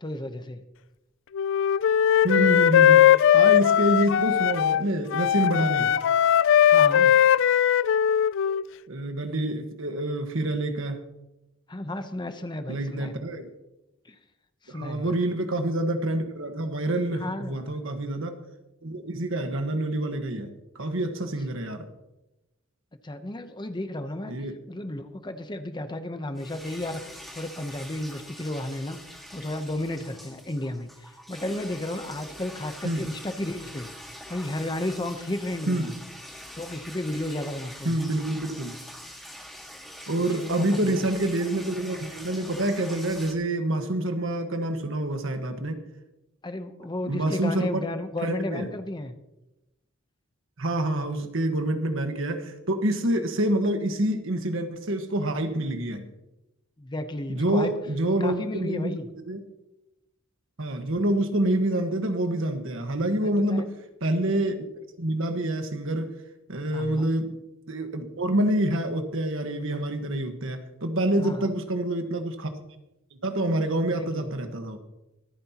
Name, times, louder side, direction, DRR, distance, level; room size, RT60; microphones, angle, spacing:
voice 1, 0.0-0.6 6.7-7.1 11.7-13.2 14.0-14.2 14.6-15.2 17.2-17.7 23.0-24.3 24.7-33.9 34.3-35.9 36.6-38.0 40.2-41.0 46.4-49.1 56.8-57.7 58.2-59.1 63.2-63.6 66.7-67.1 71.2-71.5 73.7-74.3, left 1 dB, 20° left, 8 dB, 0.8 m, -33 dB
Wind instrument woodwind instrument, 1.3-4.8 5.1-8.6, left 10 dB, 60° left, 0.3 m, -19 dB
voice 2, 2.2-3.0 3.3-5.9 8.9-11.0 12.7-13.5 14.7-18.4 18.8-21.8 24.3-24.5 32.8-33.0 35.7-35.9 37.8-38.7 40.1-45.8 47.1-47.8 48.2-48.7 50.6-56.0 57.3-59.4 60.6-63.7 64.0-64.7 65.0-66.1 66.5-67.4 67.7-72.5 73.2-74.8, right 1 dB, 65° right, 7 dB, 1.5 m, -27 dB
sound 1, 26.4-43.3, equal, ahead, 1.8 m, -44 dB
24.5 x 9.6 x 3.0 m, 0.96 s
head